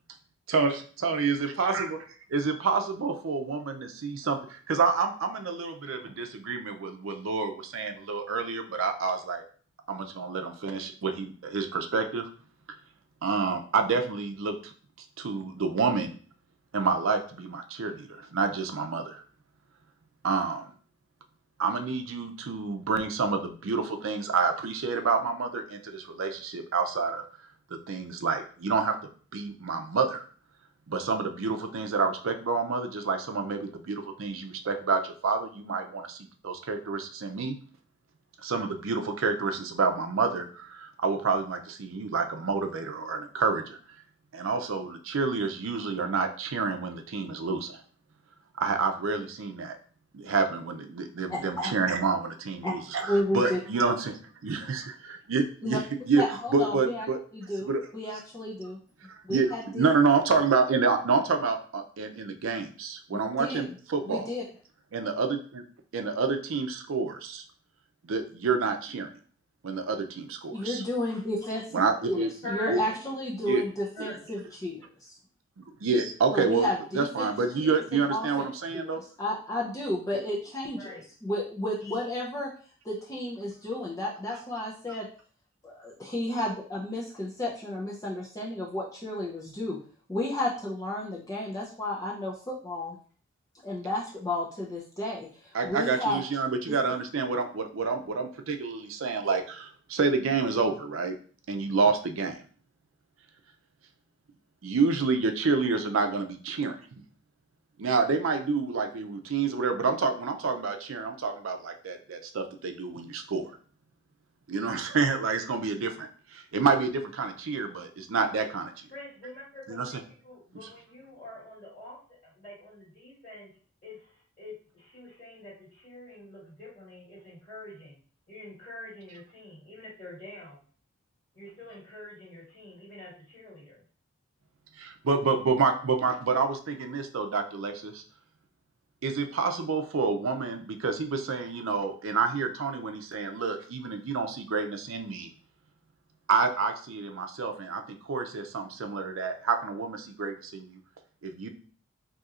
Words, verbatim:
Tony, Tony, is it possible? Is it possible for a woman to see something? Because I'm I'm in a little bit of a disagreement with what Laura was saying a little earlier, but I, I was like, I'm just gonna let him finish what he his perspective. Um, I definitely looked to the woman in my life to be my cheerleader, not just my mother. Um, I'm gonna need you to bring some of the beautiful things I appreciate about my mother into this relationship outside of the things like, you don't have to be my mother, but some of the beautiful things that I respect about my mother, just like some of maybe the beautiful things you respect about your father, you might want to see those characteristics in me. Some of the beautiful characteristics about my mother, I would probably like to see you like a motivator or an encourager. And also, the cheerleaders usually are not cheering when the team is losing. I, I've rarely seen that happen when they, they, they're, they're cheering them on when the team loses. But you know what I'm saying? Yeah, yeah, yeah. But, but, but, we do. But, we actually do. We yeah, no, no, no. I'm talking about in the. No, I'm talking about uh, in, in the games when I'm watching did. football. We did. And the other, and the other team scores, the you're not cheering when the other team scores. You're doing defensive. I, it, you're actually doing yeah. defensive cheers. Yeah. Okay. So well, we that's fine. But do you do you understand what I'm saying though? I, I do, but it changes with with whatever the team is doing. That that's why I said he had a misconception or misunderstanding of what cheerleaders do. We had to learn the game. That's why I know football and basketball to this day. I, I got have, you, Luciana, but you got to understand what I'm what, what I'm what I'm particularly saying. Like, say the game is over, right, and you lost the game. Usually, your cheerleaders are not going to be cheering. Now, they might do like their routines or whatever, but I'm talking when I'm talking about cheering, I'm talking about like that that stuff that they do when you score. You know what I'm saying? Like, it's gonna be a different. It might be a different kind of cheer, but it's not that kind of cheer. But remember, you know what I'm saying? When you are on the off, like on the defense, it's it. She was saying that the cheering looks differently. It's encouraging. You're encouraging your team, even if they're down. You're still encouraging your team, even as a cheerleader. But but but my but my but I was thinking this though, Doctor Lexus. Is it possible for a woman, because he was saying, you know, and I hear Tony when he's saying, look, even if you don't see greatness in me, I, I see it in myself. And I think Corey said something similar to that. How can a woman see greatness in you if you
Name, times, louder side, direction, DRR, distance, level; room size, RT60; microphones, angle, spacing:
voice 1, 0.5-2.0 2.3-9.4 9.9-12.3 13.2-14.7 15.2-16.2 16.7-19.2 20.2-20.7 21.6-27.2 27.7-30.2 30.9-36.2 36.4-37.6 38.4-43.8 44.3-47.8 48.6-49.8 50.1-54.1 54.4-56.2 56.5-57.2 57.6-57.8 59.3-64.3 64.9-65.6 65.9-67.4 68.0-69.1 69.6-70.8 71.7-72.3 72.7-72.8 73.4-73.6 74.0-74.1 75.6-76.7 76.9-79.0 80.1-80.2 95.5-101.2 101.5-102.4 104.6-106.8 107.8-113.5 114.5-118.9 119.7-120.0 134.8-138.0 139.0-145.3 146.3-147.8 148.1-150.8 151.2-151.5, right 4 dB, 85° right, 5 dB, 0.5 m, -28 dB
voice 2, 51.3-51.7 52.6-52.7 53.1-53.6 55.6-55.8 56.1-57.1 57.3-58.8 59.3-59.9 63.1-63.8 64.1-64.4 70.5-71.6 72.0-75.1 76.3-77.3 77.6-78.4 78.7-80.8 81.2-82.5 82.8-85.1 85.6-89.8 90.1-93.0 93.6-96.2 96.7-96.8, left 1 dB, 15° left, -4 dB, 0.5 m, -32 dB
voice 3, 72.4-72.9 73.9-74.2 80.8-81.0 118.9-120.0 120.2-123.5 123.8-128.0 128.3-130.6 131.3-133.8, left 2 dB, 40° left, -11 dB, 1.6 m, -45 dB
4.1 x 2.8 x 2.4 m, 0.42 s
head